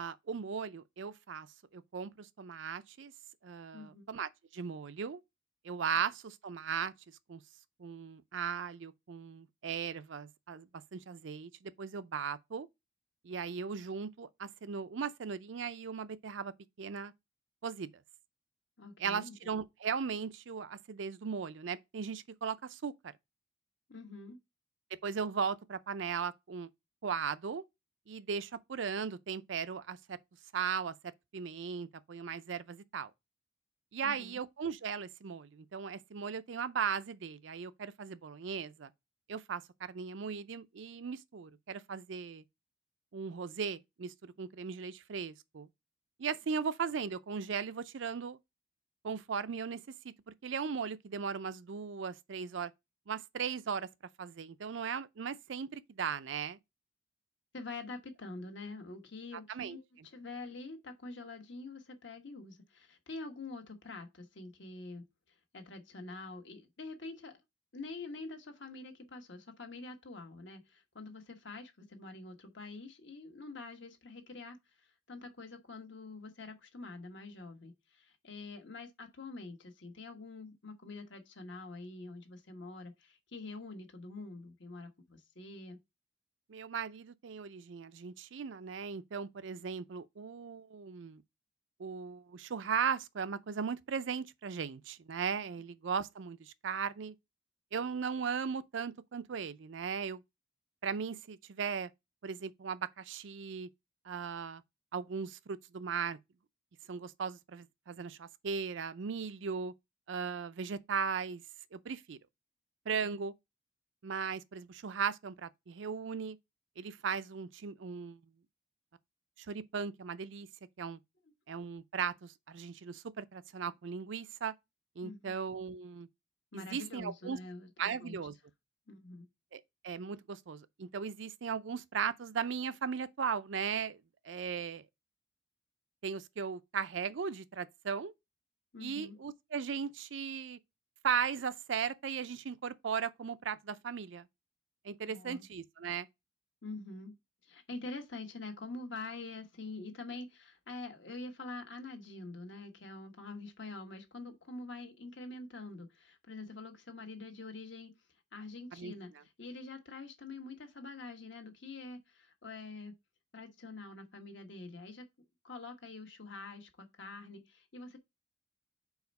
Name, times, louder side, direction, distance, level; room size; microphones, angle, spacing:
voice 1, 0.0-1.5 1.7-3.1 3.4-5.2 5.6-6.9 7.3-7.4 7.8-12.7 13.2-16.5 16.8-17.1 17.6-17.9 19.0-22.9 25.0-26.7 27.0-27.6 28.1-30.2 30.5-30.9 31.3-33.1 33.9-38.9 39.3-42.4 43.1-45.7 46.2-48.4 49.0-52.7 53.1-53.9 54.2-56.6 59.5-60.1 86.5-91.2 91.8-97.1 97.7-100.2 100.8-101.9 102.2-103.7 104.0-104.6 104.9-106.2 106.9-109.7 110.1-111.4 111.7-112.2 112.9-113.3 114.0-116.4 116.8-118.2 119.4-120.5 120.8-121.0 121.5-124.5 125.0-126.1 126.5-127.4 127.8-128.3 129.5-134.8 136.0-138.1 138.8-140.6 141.0-144.3 144.8-146.1 158.7-158.9, right 6 dB, 65° right, 0.5 m, -37 dB
voice 2, 3.7-4.1 18.8-19.3 23.9-24.4 34.0-34.4 57.5-65.1 65.5-67.4 67.7-85.8 112.9-113.2 125.0-125.3 126.5-128.2 128.9-129.3 138.7-139.2 145.1-145.5 146.6-147.1 147.4-158.0 158.3-162.9 163.3-165.0 165.4-168.0, left 3 dB, 65° left, 1.2 m, -46 dB
4.8 x 4.3 x 5.2 m
head